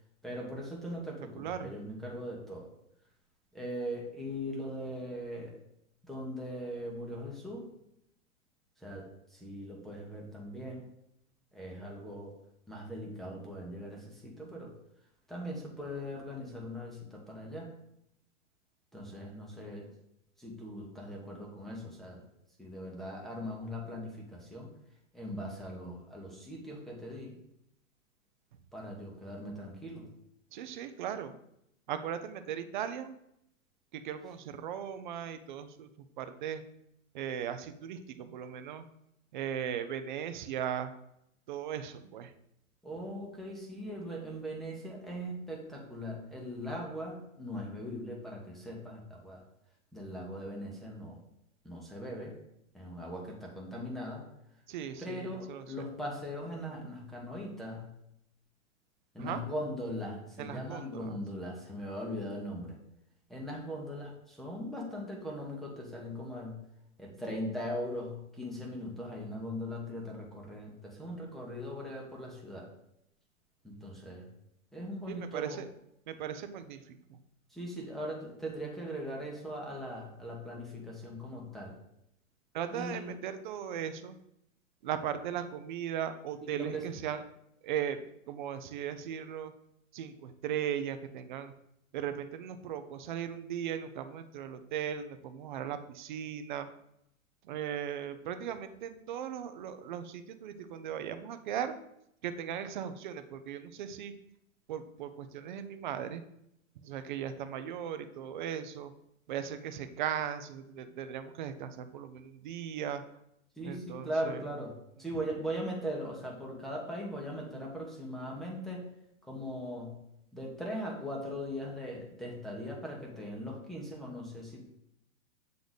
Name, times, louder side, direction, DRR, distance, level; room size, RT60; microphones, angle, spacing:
voice 1, 0.2-2.7 3.5-5.6 6.0-7.7 8.8-10.8 11.5-12.3 12.7-14.7 15.3-17.7 18.9-19.9 20.4-22.2 22.6-24.7 25.1-27.4 28.7-30.1 42.8-49.4 49.9-51.2 51.6-52.3 52.7-54.2 55.0-57.9 59.1-62.8 63.3-66.6 67.0-72.7 73.6-74.3 74.7-75.7 77.5-81.7 82.7-83.1 86.4-86.8 113.6-114.7 115.0-118.8 119.2-120.0 120.3-124.7, equal, ahead, -2 dB, 0.9 m, -40 dB
voice 2, 1.4-1.7 30.5-31.4 31.9-33.1 33.9-36.6 37.1-38.9 39.3-40.9 41.5-42.3 54.7-55.9 59.2-59.4 60.4-61.2 75.1-75.7 76.1-77.2 82.5-84.2 84.8-87.2 87.6-89.5 89.9-91.5 91.9-96.7 97.4-101.8 102.2-104.1 104.7-106.2 106.8-108.9 109.3-113.0 113.6-114.4, right 9 dB, 35° right, 10 dB, 0.5 m, -38 dB
7.9 x 3.4 x 4.0 m, 0.78 s
hypercardioid pair, 150°, 41 cm